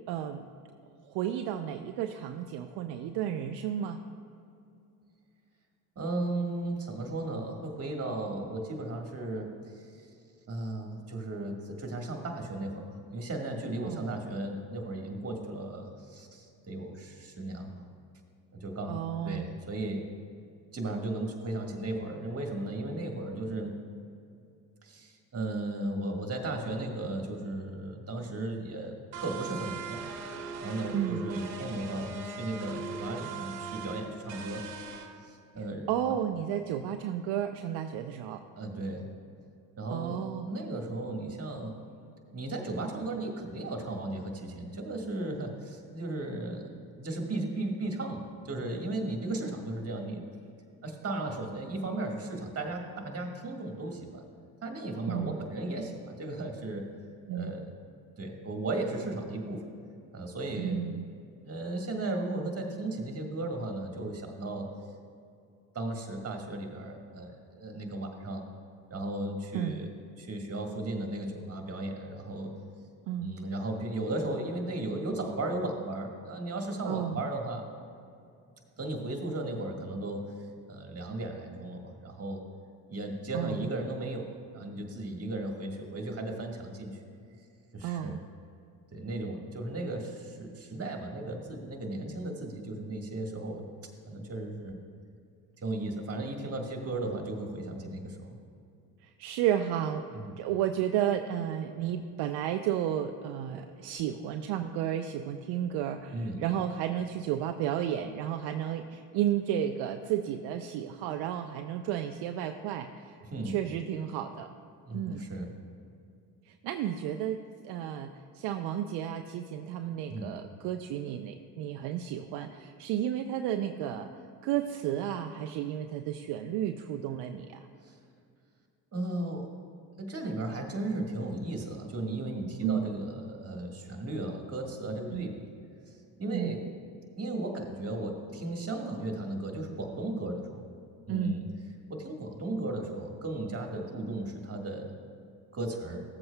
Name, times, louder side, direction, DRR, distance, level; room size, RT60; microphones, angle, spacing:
voice 1, 0.1-0.5 1.1-4.0 13.8-14.2 18.9-19.5 30.9-31.2 35.9-38.4 39.9-40.5 55.1-55.4 57.3-57.5 60.6-61.0 69.5-69.8 73.1-73.4 76.9-77.2 83.3-83.7 87.8-88.2 99.0-100.1 100.4-113.1 113.4-114.5 114.9-115.2 116.5-124.1 124.4-127.7 132.6-132.8 135.1-135.3 136.3-136.6 141.1-141.4, right 10 dB, 65° right, 6 dB, 0.5 m, -32 dB
voice 2, 5.9-9.9 10.5-17.8 18.5-19.0 19.2-20.0 20.7-23.7 24.8-30.0 30.6-34.7 35.2-35.9 38.6-39.1 39.8-41.8 42.3-50.2 50.8-54.2 54.6-56.9 57.3-57.7 58.2-59.7 60.1-60.8 61.4-64.7 65.7-68.5 68.9-69.9 70.2-72.5 73.2-77.7 78.8-80.4 80.7-82.4 82.9-87.0 87.7-88.2 88.9-93.6 94.1-94.8 95.6-98.4 100.1-100.3 106.1-106.4 113.3-113.5 114.8-115.5 120.1-120.3 127.8-127.9 128.9-129.5 130.0-135.4 135.9-136.6 137.2-140.6 141.1-141.5 141.9-144.9 145.5-146.0, right 2 dB, 30° right, 2 dB, 1.5 m, -35 dB
sound 1, 29.1-35.1, right 4 dB, 85° right, 1.1 m, -40 dB
15.0 x 7.8 x 2.2 m, 2.5 s
hypercardioid pair, 65°, 44 cm